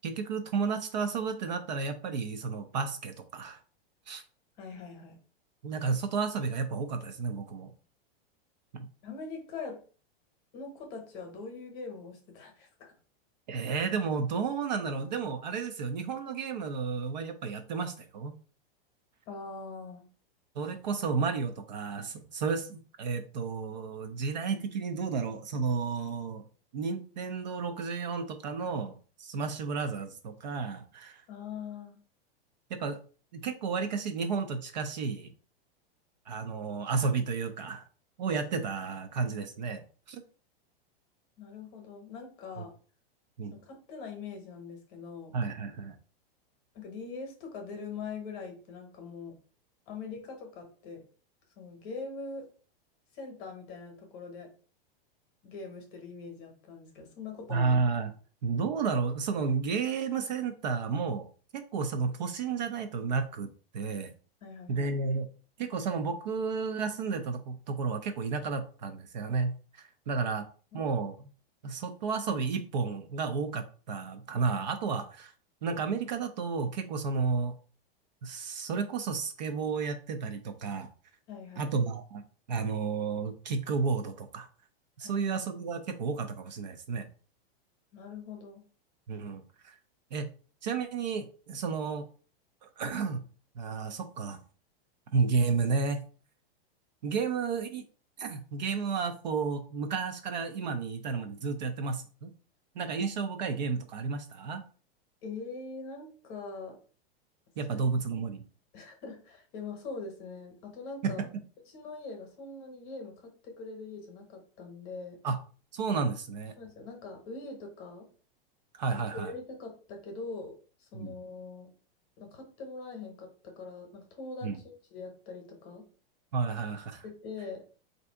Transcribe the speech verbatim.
結局友達と遊ぶってなったらやっぱりそのバスケとか、はいはいはい。なんか外遊びがやっぱ多かったですね、僕も。アメリカの子たちはどういうゲームをしてたんですか？えー、でもどうなんだろう。でもあれですよ、日本のゲームはやっぱりやってましたよ。ああ、それこそマリオとか、そ、それ、えっと、時代的にどうだろう。その、任天堂ろくじゅうよんとかのスマッシュブラザーズとか、ああ、やっぱ結構わりかし日本と近しい、あの、遊びというか、をやってた感じですね。なるほど。なんか、そのうん。勝手なイメージなんですけど、はいはいはい。なんか ディーエス とか出る前ぐらいってなんかもうアメリカとかってそのゲームセンターみたいなところでゲームしてるイメージあったんですけど、そんなことないんですか？ああ、どうだろう。そのゲームセンターも結構その都心じゃないとなくって、はいはいはい。で、結構その僕が住んでたとこ、ところは結構田舎だったんですよね。だからうん。もう外遊び一本が多かったかな。あとはなんかアメリカだと結構その、それこそスケボーをやってたりとか、あはいはい。とは、あの、キックボードとか、そういうはいはい。遊びが結構多かったかもしれないですね。なるほど。うん。え、ちなみに、その、あー、そっか。ゲームね。ゲーム、いゲームは、こう、昔から今に至るまでずっとやってます？なんか印象深いゲームとかありました？えー、なんか、やっぱ動物の森。いやまあそうですね。あとなんか、うちの家がそんなにゲーム買ってくれる家じゃなかったんで、あ、そうなんですね。そうなんですよ。なんか、Wii とか、はいずっとやりはいはたかったけど、そい。うん。の、なんか買ってもらえへんかったから、なんか友達うん。ん家でやったりとかはいはいはしてて、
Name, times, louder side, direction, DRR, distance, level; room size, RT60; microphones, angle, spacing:
voice 1, 0.0-3.6 4.1-4.2 5.6-7.7 8.7-8.9 13.5-18.3 20.6-26.4 26.7-31.2 32.7-33.0 33.3-35.3 36.3-37.8 38.2-40.2 43.4-43.5 45.3-46.0 57.5-58.1 58.4-61.3 61.5-63.5 63.7-64.1 64.7-65.3 65.6-70.5 70.7-71.1 71.6-75.3 75.6-77.6 78.2-80.9 81.6-82.2 82.5-84.5 85.0-87.1 89.1-89.7 90.1-90.3 90.6-92.1 92.6-93.2 93.6-94.4 95.1-96.0 97.0-97.8 98.2-102.3 102.8-104.6 107.6-108.4 111.0-111.3 115.2-115.4 115.7-116.5 118.8-119.3 120.9-121.1 124.4-124.6 126.3-127.0, right 5 dB, 45° right, 7 dB, 0.4 m, -32 dB
voice 2, 4.6-5.2 9.0-9.8 10.5-12.9 19.3-20.0 31.3-32.0 41.4-42.7 43.5-45.4 46.7-49.4 49.9-51.1 51.6-52.5 53.1-54.5 55.4-57.8 64.4-64.9 70.7-71.0 81.3-81.7 85.0-85.4 87.9-88.6 105.2-106.8 107.7-107.8 108.7-111.3 111.7-115.2 116.6-118.1 118.9-121.7 122.2-125.9 127.0-127.6, left 4 dB, 25° left, 3 dB, 0.9 m, -43 dB
3.3 x 2.6 x 4.5 m, 0.39 s
supercardioid pair, 175°, 31 cm